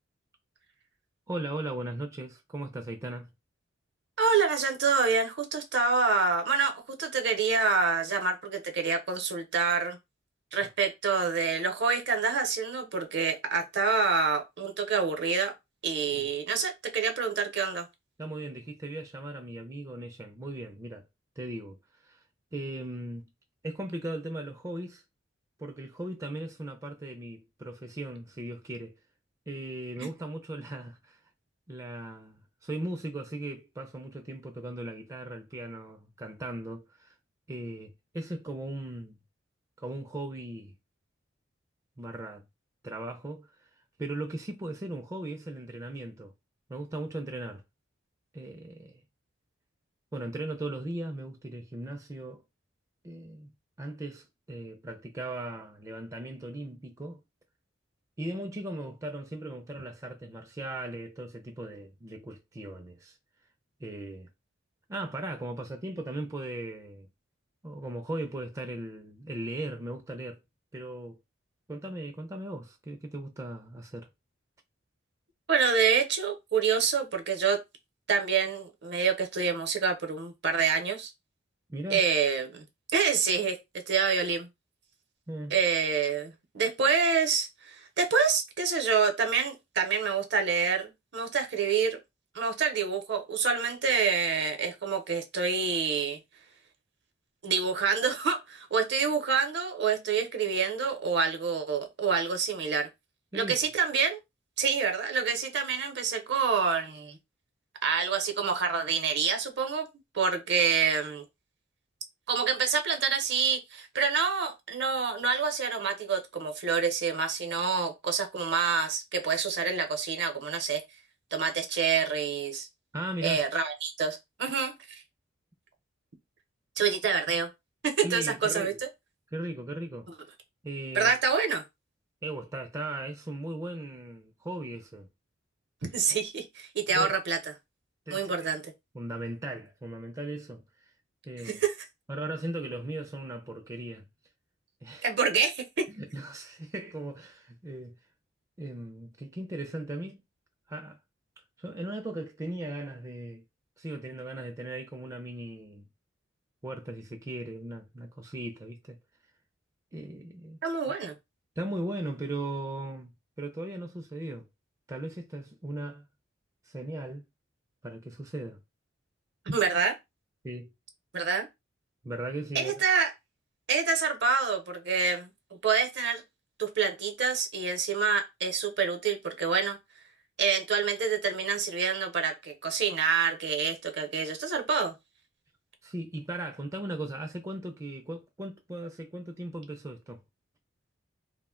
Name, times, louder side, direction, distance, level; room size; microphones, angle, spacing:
voice 1, 1.3-3.3 16.1-16.3 18.2-21.0 21.4-21.8 22.0-22.2 22.5-23.3 23.6-25.0 25.6-29.0 29.5-31.2 31.7-37.1 37.5-39.2 39.8-40.7 42.0-42.4 42.8-43.7 44.0-46.3 46.7-47.6 48.3-49.0 50.1-52.4 53.0-53.5 53.8-57.2 58.2-63.2 63.8-64.3 64.9-67.1 67.6-70.4 70.7-71.2 71.7-74.1 81.7-82.0 85.3-85.6 103.3-103.6 122.9-123.4 128.0-128.8 129.3-130.1 130.6-131.1 132.2-135.1 136.9-137.1 138.1-138.3 138.9-140.6 141.2-141.6 142.1-144.1 144.8-145.1 145.9-148.0 148.6-150.2 150.7-151.0 151.6-153.4 153.8-155.9 156.6-159.0 159.9-160.6 160.8-160.9 161.6-163.1 163.4-164.5 164.9-166.1 166.6-167.2 167.8-168.6 170.4-170.7 172.0-172.8 185.8-190.2, right 1 dB, 15° right, 0.4 m, -38 dB
voice 2, 4.2-10.0 10.5-15.5 15.8-17.9 30.0-30.1 75.5-77.6 78.1-81.1 81.9-82.6 82.9-83.6 83.9-84.5 85.5-92.0 92.3-96.2 97.4-102.9 103.3-104.2 104.6-107.2 107.8-109.9 110.1-111.2 112.3-120.8 121.3-122.7 123.2-125.0 126.8-127.5 127.8-128.7 130.9-131.6 135.8-137.4 138.1-138.7 141.4-141.7 145.0-145.9 160.6-161.1 169.5-170.0 171.1-171.5 172.5-173.1 173.7-175.3 175.6-176.2 176.6-179.8 180.4-184.9, right 5 dB, 65° right, 0.7 m, -27 dB
2.4 x 2.1 x 3.6 m
head